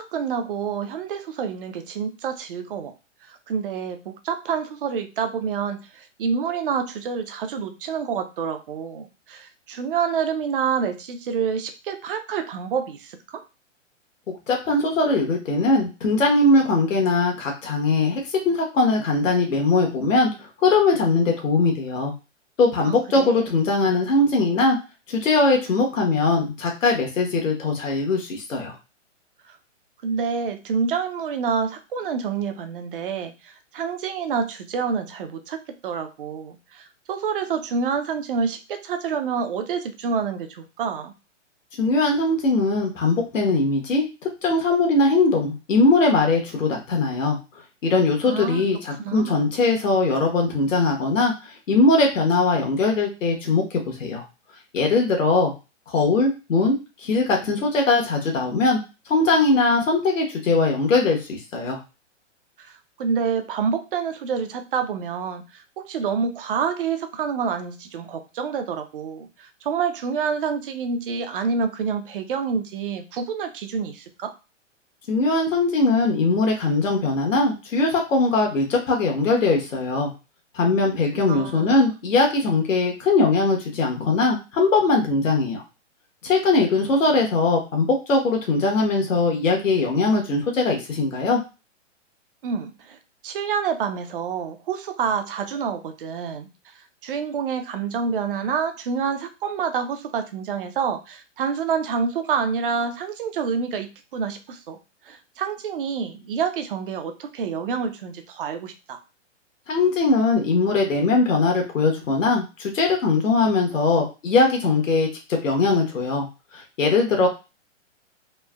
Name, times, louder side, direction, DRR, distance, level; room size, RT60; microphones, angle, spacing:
voice 1, 0.0-2.9 3.2-13.4 22.8-23.5 30.0-41.1 48.2-49.4 62.6-74.3 81.3-81.9 92.4-93.0 93.2-96.7 97.0-104.8 105.1-109.0 117.2-117.3, right 6 dB, 45° right, 7 dB, 0.5 m, -28 dB
voice 2, 14.3-22.1 22.6-24.8 25.1-28.7 41.8-44.0 44.4-47.4 47.8-54.2 54.7-55.5 55.9-58.8 59.1-61.8 75.1-80.1 80.5-85.6 86.2-91.4 109.7-116.3 116.5-117.3, left 3 dB, 85° left, 1 dB, 0.9 m, -21 dB
3.1 x 2.1 x 2.2 m, 0.29 s
hypercardioid pair, 150°, 37 cm